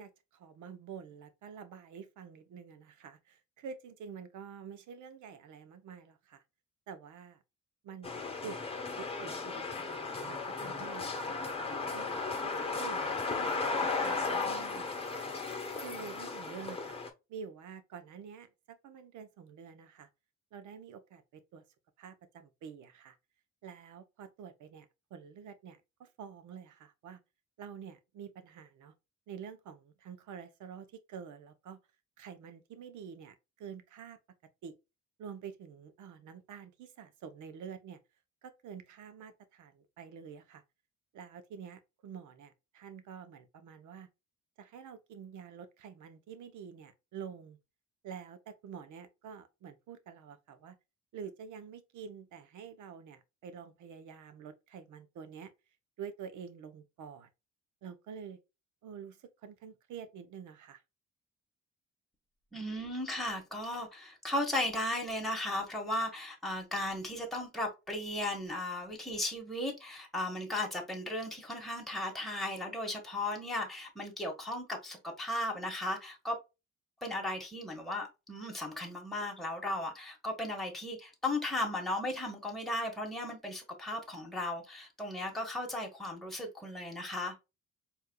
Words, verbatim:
อยากจะขอมาบ่นแล้วก็ระบายให้ฟังนิดหนึ่งอะนะคะ คือจริงๆมันก็ไม่ใช่เรื่องใหญ่อะไรมากมายหรอกค่ะ แต่ว่ามันเกิดขึ้นกับชีวิตอะค่ะแล้วก็ทำให้เราต้องมาคือเรื่องของเรื่องอะค่ะมีอยู่ว่าก่อนหน้าเนี้ยสักประมาณหนึ่งถึงสองเดือนน่ะค่ะเราได้มีโอกาสไปตรวจสุขภาพประจำปีอะค่ะแล้วพอตรวจไปเนี่ยผลเลือดเนี่ยก็ฟ้องเลยอะค่ะว่าเราเนี่ยมีปัญหาเนาะในเรื่องของทั้งคอเลสเตอรอลที่เกินแล้วก็ไขมันที่ไม่ดีเนี่ยเกินค่าปกติรวมไปถึงเอ่อน้ำตาลที่สะสมในเลือดเนี่ยก็เกินค่ามาตรฐานไปเลยอะค่ะแล้วทีเนี้ยคุณหมอเนี่ยท่านก็เหมือนประมาณว่า จะให้เรากินยาลดไขมันที่ไม่ดีเนี่ยลงแล้วแต่คุณหมอเนี่ยก็เหมือนพูดกับเราอะค่ะว่าหรือจะยังไม่กินแต่ให้เราเนี่ยไปลองพยายามลดไขมันตัวเนี้ยด้วยตัวเองลงก่อนเราก็เลยเออรู้สึกค่อนข้างเครียดนิดหนึ่งอะค่ะ อืมค่ะก็เข้าใจได้เลยนะคะเพราะว่าอ่าการที่จะต้องปรับเปลี่ยนอ่าวิถีชีวิตอ่ามันก็อาจจะเป็นเรื่องที่ค่อนข้างท้าทายแล้วโดยเฉพาะเนี่ยมันเกี่ยวข้องกับสุขภาพอะนะคะก็เป็นอะไรที่เหมือนแบบว่าอืมสำคัญมากๆแล้วเราอะก็เป็นอะไรที่ต้องทำอะเนาะไม่ทำก็ไม่ได้เพราะเนี่ยมันเป็นสุขภาพของเราตรงเนี้ยก็เข้าใจความรู้สึกคุณเลยนะคะ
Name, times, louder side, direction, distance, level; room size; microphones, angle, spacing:
voice 1, 0.0-6.4 6.9-7.4 7.8-8.7 9.0-11.2 11.9-15.2 15.8-17.0 17.3-20.1 20.5-21.6 22.0-23.2 23.6-27.2 27.6-28.9 29.3-31.8 32.2-34.2 34.6-34.7 35.2-38.0 38.4-40.6 41.1-44.1 44.6-47.6 48.0-50.8 51.1-55.5 56.0-57.3 57.8-58.4 58.8-60.8, right 7 dB, 75° right, 0.8 m, -48 dB
sound 1, 8.0-17.1, left 4 dB, 20° left, 1.0 m, -35 dB
voice 2, 62.5-76.3 77.0-87.4, left 1 dB, ahead, 1.3 m, -36 dB
4.6 x 3.5 x 2.3 m
cardioid pair, 90°, 30 cm